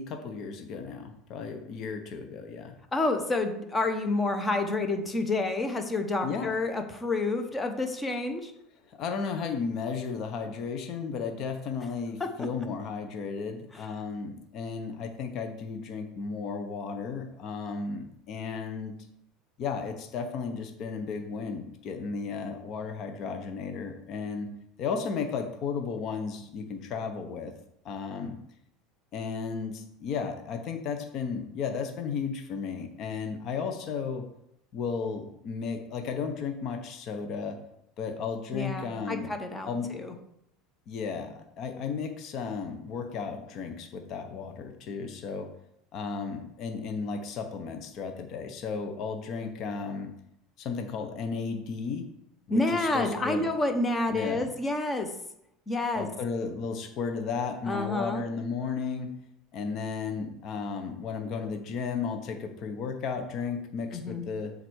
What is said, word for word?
A couple years ago now, probably a year or two ago, yeah. Oh, so are you more hydrated today? Has your Yeah. doctor approved of this change? I don't know how you measure the hydration, but I definitely feel more hydrated. Um, and I think I do drink more water. Um, and yeah, it's definitely just been a big win getting the uh, water hydrogenator. And they also make like portable ones you can travel with. Um, and yeah, I think that's been yeah, that's been huge for me. And I also will make like I don't drink much soda, but I'll drink Yeah, I um cut it out I'll too. yeah, I, I mix um workout drinks with that water too. So um and, and like supplements throughout the day. So I'll drink um something called N A D, which is NAD, supposed I to know what NAD yeah. is. Yes. I'll put a Yes. little squirt of that in my water Uh-huh. in the morning. And then um, when I'm going to the gym, I'll take a pre workout drink mixed with hmm the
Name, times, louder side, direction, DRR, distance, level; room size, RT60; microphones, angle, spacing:
voice 1, 0.0-2.7 6.2-6.5 9.0-18.9 19.6-24.5 24.8-27.5 27.8-28.4 29.1-34.2 34.7-37.6 38.0-39.3 39.6-39.9 40.9-45.5 45.9-50.1 50.6-52.1 52.5-53.5 54.1-54.5 55.9-59.1 59.5-64.5, left 5 dB, 45° left, 5 dB, 1.1 m, -34 dB
voice 2, 2.9-8.5 12.2-12.5 13.7-13.8 38.5-40.1 52.5-55.1 55.7-56.1 57.7-58.2 63.9-64.3, left 2 dB, 15° left, 6 dB, 1.0 m, -29 dB
7.6 x 4.1 x 6.3 m, 0.77 s
supercardioid pair, 145°, 0 cm